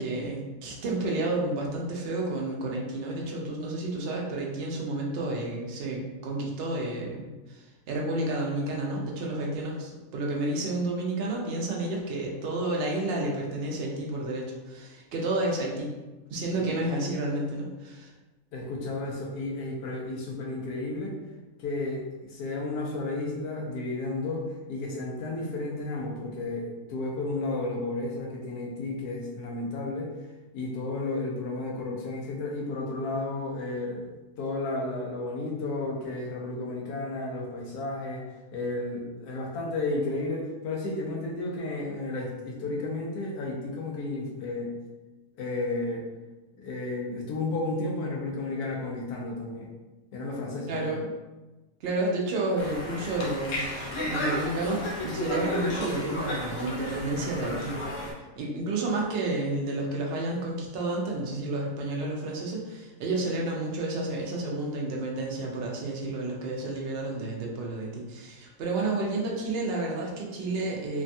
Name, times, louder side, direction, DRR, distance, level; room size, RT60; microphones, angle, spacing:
voice 1, 0.0-15.9 16.3-18.1 50.7-51.0 51.8-57.8 58.4-71.0, right 2 dB, 85° right, -2 dB, 0.5 m, -31 dB
voice 2, 18.5-21.2 21.6-30.1 30.5-44.7 45.4-46.1 46.6-49.7 50.1-50.9, left 2 dB, 80° left, -1 dB, 1.2 m, -32 dB
Conversation, 52.6-58.1, left 1 dB, 65° left, 0.9 m, -33 dB
3.3 x 2.2 x 2.6 m, 1.1 s
omnidirectional pair, 1.7 m